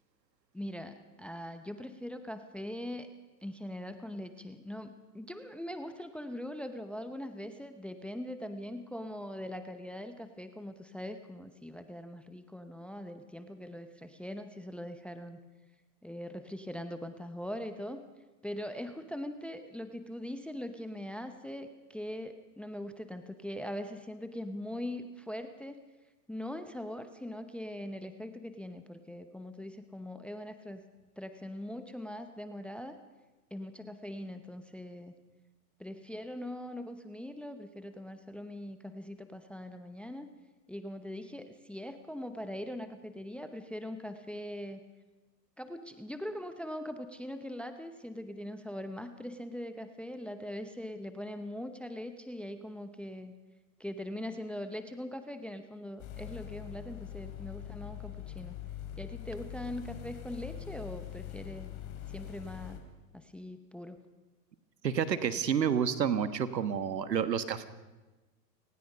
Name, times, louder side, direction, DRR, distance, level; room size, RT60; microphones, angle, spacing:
voice 1, 0.5-3.1 3.4-15.4 16.0-18.0 18.4-25.8 26.3-30.8 31.2-33.0 33.5-35.1 35.8-40.3 40.7-44.8 45.6-53.3 53.8-58.6 59.0-61.7 62.1-62.8 63.1-64.0, left 1 dB, ahead, 9 dB, 0.8 m, -41 dB
sound 1, 56.0-62.8, left 11 dB, 40° left, 3.6 m, -43 dB
voice 2, 64.8-67.7, right 7 dB, 85° right, 12 dB, 1.6 m, -29 dB
30.0 x 18.5 x 5.5 m, 1.2 s
hypercardioid pair, 110°, 48 cm